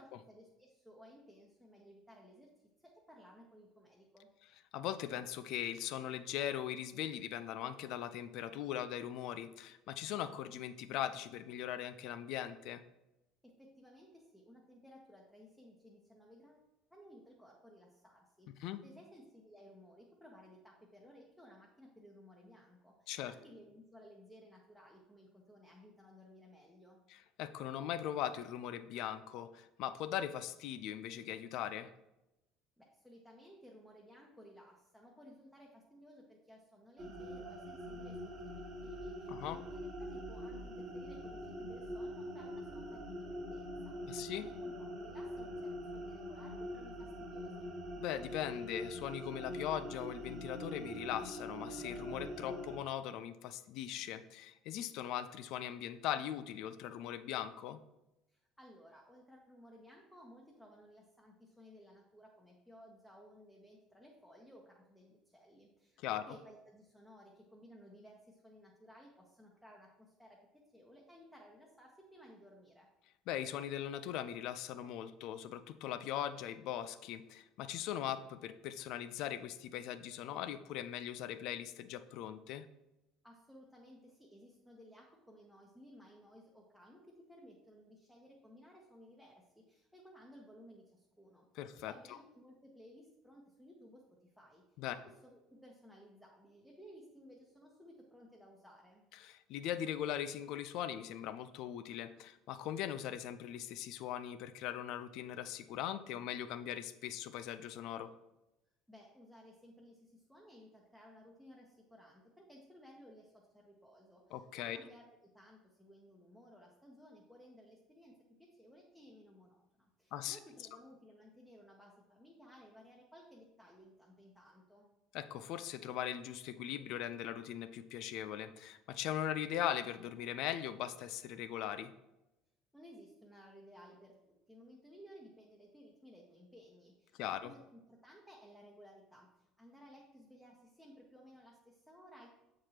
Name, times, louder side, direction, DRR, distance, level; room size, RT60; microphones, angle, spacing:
voice 1, 0.0-4.3 13.4-27.0 32.8-47.7 58.3-72.9 83.2-94.6 94.9-99.1 108.9-124.9 132.7-142.3, equal, 5° left, -2 dB, 1.1 m, -59 dB
voice 2, 4.7-12.8 18.6-18.8 23.1-23.3 27.1-31.9 39.3-39.6 44.1-44.5 48.0-57.8 66.0-66.2 73.3-82.7 91.6-92.2 94.8-95.0 99.1-108.1 114.3-114.8 120.1-120.4 125.1-131.9 137.1-137.5, left 11 dB, 60° left, 12 dB, 0.4 m, -40 dB
sound 1, 37.0-52.8, equal, 40° right, 1.3 m, -44 dB
7.2 x 4.7 x 2.9 m, 0.93 s
figure-of-eight pair, 60°, 0 cm